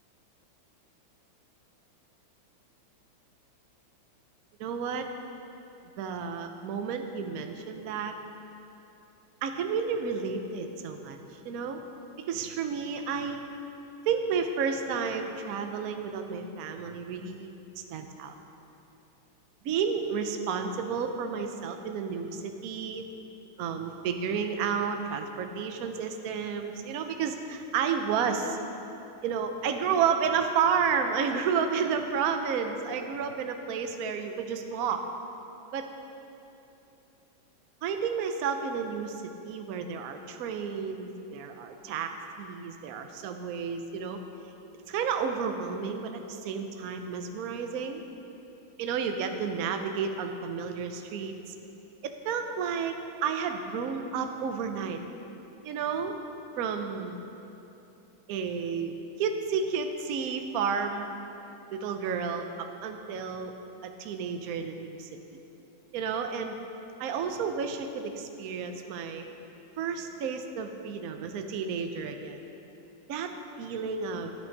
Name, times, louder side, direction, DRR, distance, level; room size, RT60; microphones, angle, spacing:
voice 1, 4.6-5.1 6.0-8.1 9.4-11.8 12.3-13.4 14.1-17.5 17.9-18.4 19.6-23.0 23.6-28.6 29.2-35.0 35.7-35.9 37.8-42.1 42.4-44.2 44.9-48.0 48.8-51.5 52.2-55.0 55.6-56.2 56.6-57.2 58.3-61.1 61.7-62.5 62.8-63.5 63.8-65.1 65.9-66.6 67.0-69.3 69.8-72.4 73.1-73.3 73.6-74.3, right 6 dB, 70° right, 6 dB, 0.9 m, -31 dB
10.5 x 9.4 x 3.9 m, 2.9 s
omnidirectional pair, 2.2 m